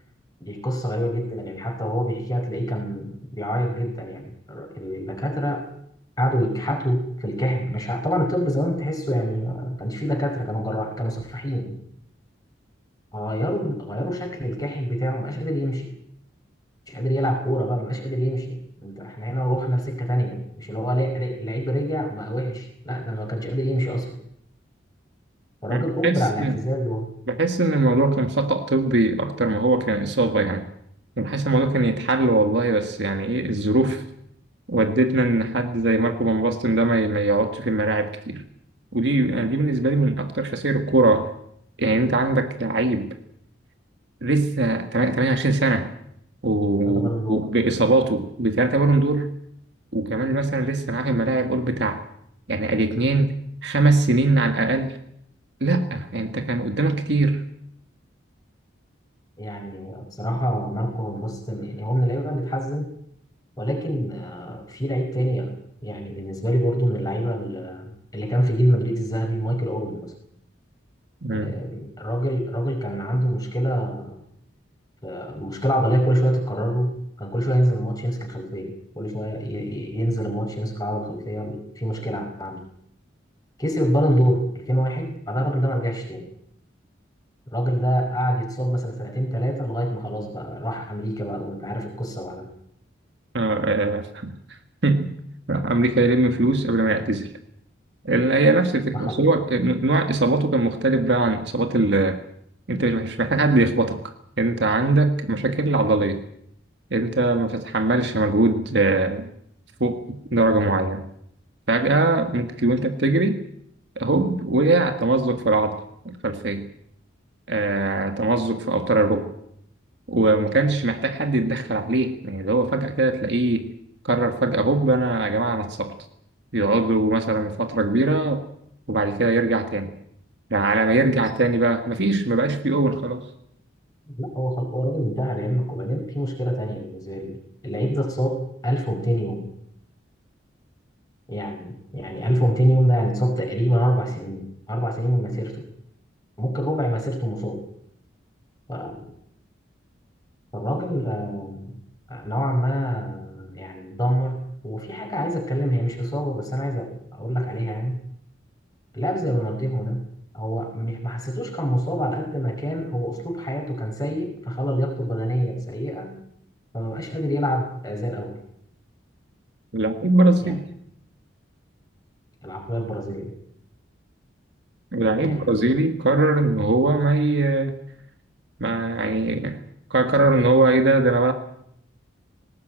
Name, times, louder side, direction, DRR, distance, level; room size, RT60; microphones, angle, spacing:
voice 1, 0.4-5.6 6.2-11.8 13.1-15.9 16.9-24.1 25.6-27.1 46.8-47.5 59.4-62.9 63.6-65.5 65.8-70.1 71.3-74.2 75.0-82.6 83.6-86.3 87.5-92.5 98.9-99.2 134.1-137.4 137.6-139.5 141.3-145.6 146.4-147.6 148.7-149.0 150.5-151.7 152.1-158.0 158.9-160.0 160.3-166.1 166.7-168.4 170.4-170.6 172.4-173.3 175.2-175.8, equal, 20° left, 4 dB, 5.0 m, -26 dB
voice 2, 25.7-26.5 27.3-30.7 31.2-34.0 34.7-38.4 38.9-41.3 41.8-43.2 44.2-45.9 46.4-49.3 49.9-52.0 52.5-53.3 53.6-55.0 55.6-57.4 71.2-71.5 93.3-94.4 94.8-95.1 95.5-97.3 98.0-102.2 102.7-104.0 104.4-106.2 106.9-109.3 109.8-111.0 111.7-113.4 114.0-116.7 117.5-119.3 120.1-123.7 124.0-126.0 126.5-128.4 128.9-129.9 130.5-133.3 169.7-170.6 174.9-177.8 178.6-179.6 179.9-181.3, right 2 dB, 65° right, 7 dB, 1.7 m, -21 dB
19.0 x 19.0 x 9.0 m, 0.70 s
head